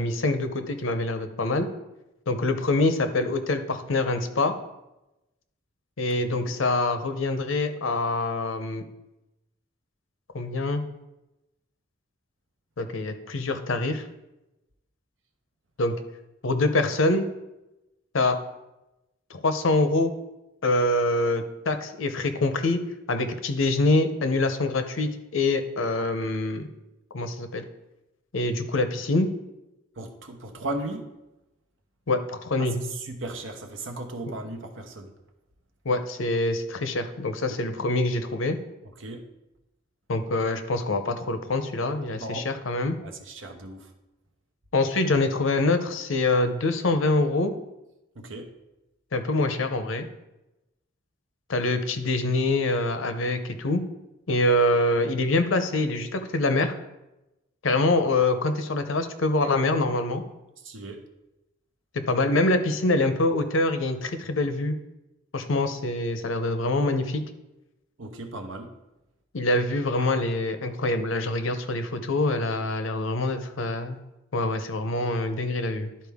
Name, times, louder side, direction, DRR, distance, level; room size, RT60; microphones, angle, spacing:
voice 1, 0.0-1.7 2.3-4.5 6.0-8.8 10.3-10.8 12.8-14.0 15.8-15.9 16.4-17.3 18.1-18.4 19.3-20.1 20.6-22.8 23.1-26.6 27.1-27.6 28.3-29.3 32.1-32.9 35.8-38.6 40.1-42.9 44.7-47.5 49.1-50.1 51.5-53.8 54.3-56.7 57.6-60.2 62.1-64.8 65.3-67.2 69.3-74.0 74.3-75.9, left 2 dB, 75° left, 9 dB, 0.7 m, -25 dB
voice 2, 30.0-31.1 32.6-35.1 39.0-39.3 42.1-42.5 43.0-43.9 48.1-48.5 60.6-61.0 68.0-68.8, right 2 dB, 70° right, 5 dB, 0.9 m, -36 dB
11.5 x 4.3 x 3.5 m, 0.96 s
head